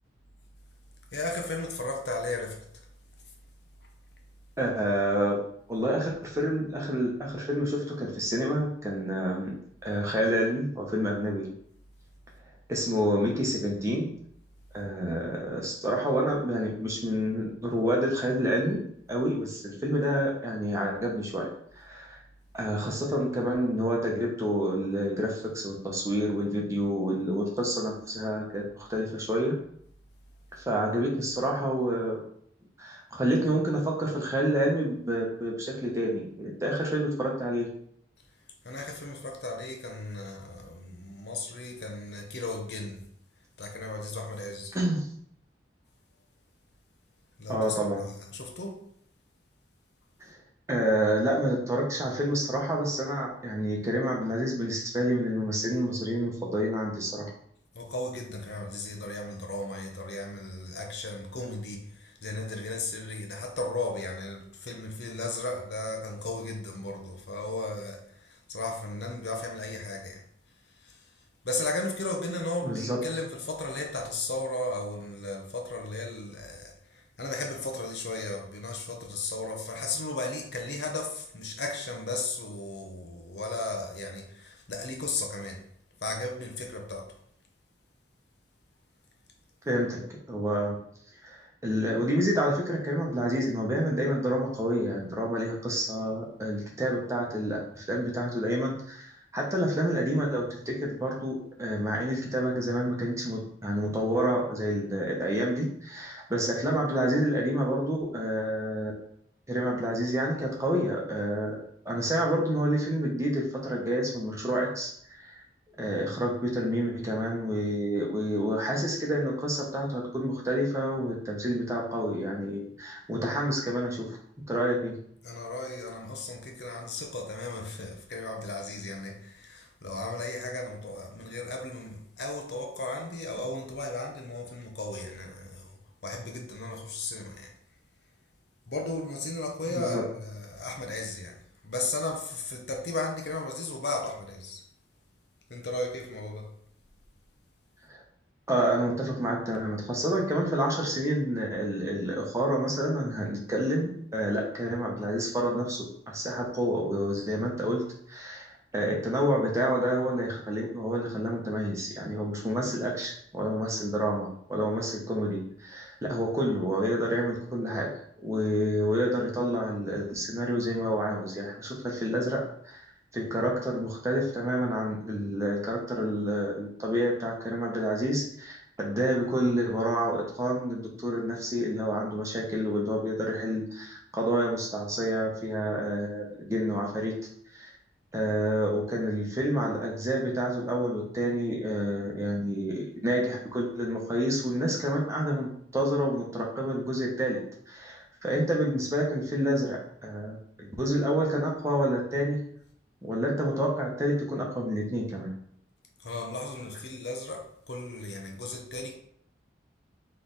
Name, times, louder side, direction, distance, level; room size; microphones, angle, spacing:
voice 1, 1.1-2.6 38.6-43.0 43.6-44.8 47.4-48.8 57.7-70.2 70.8-71.0 71.4-85.6 86.0-87.1 125.2-135.7 136.0-137.5 138.7-144.6 145.5-146.5 206.0-208.9, left 2 dB, 70° left, 0.8 m, -35 dB
voice 2, 4.6-5.4 5.7-9.6 9.8-11.5 12.7-14.1 14.7-18.8 19.1-21.5 21.8-22.2 22.5-29.6 30.7-32.2 32.8-37.7 44.7-45.1 47.5-48.1 50.2-50.4 50.7-57.3 72.6-73.0 89.6-90.0 90.3-90.8 91.2-108.9 109.5-115.4 115.8-124.2 124.5-125.0 139.7-140.0 147.9-148.0 148.5-157.8 158.1-158.5 158.7-167.9 168.2-172.8 173.1-187.1 187.5-187.7 188.1-197.4 197.7-202.4 203.0-205.3, equal, 15° right, 0.9 m, -29 dB
3.8 x 3.2 x 4.0 m
head